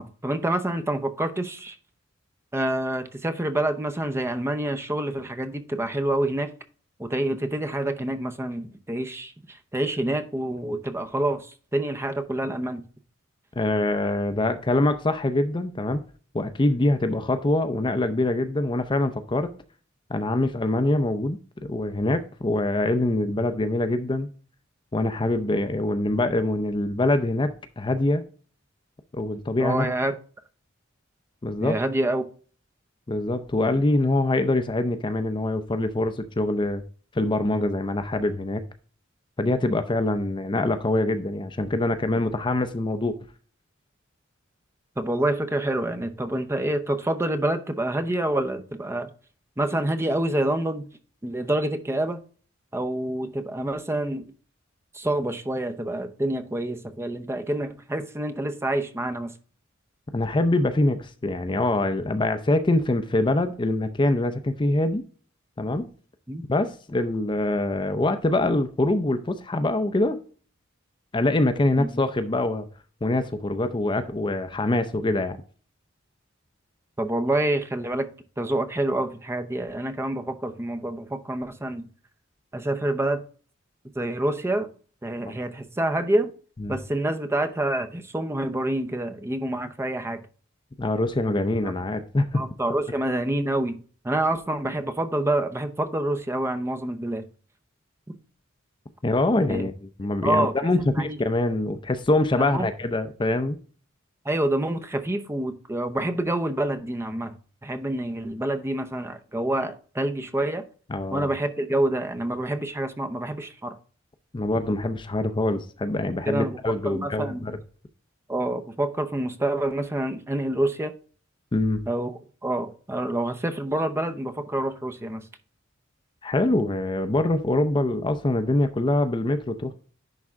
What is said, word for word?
طب انت مثلا انت مفكرتش آه تسافر بلد مثلا زي ألمانيا؟ الشغل في الحاجات دي بتبقى حلوة أوي هناك، وتعي- وتبتدي حياتك هناك مثلا، تعيش تعيش هناك وتبقى خلاص تنقل حياتك كلها لألمانيا. آه، ده كلامك صح جدا، تمام. واكيد دي هتبقى خطوه ونقله كبيره جدا، وانا فعلا فكرت. انا عمي في المانيا موجود وهناك، وقال لي ان البلد جميله جدا، وانا حابب، وان بق- وان البلد هناك هاديه، والطبيعه اه، هناك. هي هاد- هي بالظبط. هادية أوي. بالظبط، وقال لي ان هو هيقدر يساعدني كمان، ان هو يوفر لي فرصه شغل في البرمجه زي ما انا حابب هناك. فدي هتبقى فعلا نقله قويه جدا يعني، عشان كده انا كمان متحمس للموضوع. طب والله فكرة حلوة يعني. طب انت ايه تتفضل، البلد تبقى هادية ولا تبقى مثلا هادية أوي زي لندن لدرجة الكآبة، أو تبقى مثلا صعبة شوية تبقى الدنيا كويسة فيها اللي انت اكنك تحس ان انت لسه عايش معانا مثلا؟ انا احب يبقى فيه ميكس يعني، اه ابقى ساكن في في بلد، المكان اللي انا ساكن فيه هادي، تمام. بس الوقت بقى الخروج والفسحه بقى وكده، الاقي مكان هناك صاخب بقى و... وناس وخروجات وأك- وحماس وكده يعني. طب والله خلي بالك انت ذوقك حلو قوي في الحاجات دي. انا كمان بفكر في الموضوع، بفكر مثلا اسافر بلد زي روسيا. هي تحسها هاديه، مم. بس الناس بتاعتها تحسهم مهيبرين كده، يجوا معاك في اي حاجه. اه، روسيا مجانين انا عارف. اه، بتوع روسيا مدنيين قوي. انا اصلا بحب افضل بقى بحب افضل روسيا قوي عن معظم البلاد. اه يعني يعني هم يعني اه دمهم تحس ان خفيف عايش. كمان، وتحسهم شبهنا دمهم كده، فاهم. ايوه، دمهم خفيف، وت- وبحب جو البلد دي عامه. بحب ان البلد دي مثلا جوها تلج شويه، وانا اه، بحب الجو ده. انا ما بحبش حاجه اسمها، ما بحبش الحر. انا برضه ما بحبش الحر خالص، بحب يعني كده بحب انا الثلج بفكر والجو مثلا، البرد. اه بفكر في المستقبل مثلا انقل روسيا، مم. او اه لو هسافر بره البلد بفكر اروح روسيا مثلا. حلو. بره في اوروبا اصلا الدنيا كلها بالمترو تروح.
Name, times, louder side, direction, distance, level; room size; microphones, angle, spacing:
voice 1, 0.0-1.8 2.5-6.5 7.0-12.8 29.6-30.1 31.6-32.2 45.0-49.1 49.6-50.9 51.2-52.2 52.7-54.2 54.9-59.3 66.3-66.4 71.8-71.9 77.0-78.1 78.4-81.9 82.5-83.2 83.9-84.7 85.0-86.3 86.7-90.2 91.6-91.7 92.3-93.8 94.0-97.2 99.5-99.6 100.2-100.5 101.0-101.2 102.4-102.7 104.2-107.3 107.6-110.6 111.1-113.7 116.3-116.6 116.8-117.4 118.3-120.9 121.9-125.2, right 1 dB, 15° right, 0.7 m, -27 dB
voice 2, 13.6-16.0 16.3-19.5 20.1-24.3 24.9-28.2 29.1-29.9 31.4-31.8 33.1-36.8 37.1-38.6 39.4-43.2 60.1-65.0 65.6-65.9 66.5-70.2 71.1-72.7 73.0-75.4 86.6-86.7 90.8-92.4 99.0-103.6 110.9-111.3 114.3-117.6 121.5-121.8 126.2-129.7, left 2 dB, 25° left, 0.5 m, -24 dB
10.5 x 3.7 x 3.5 m
head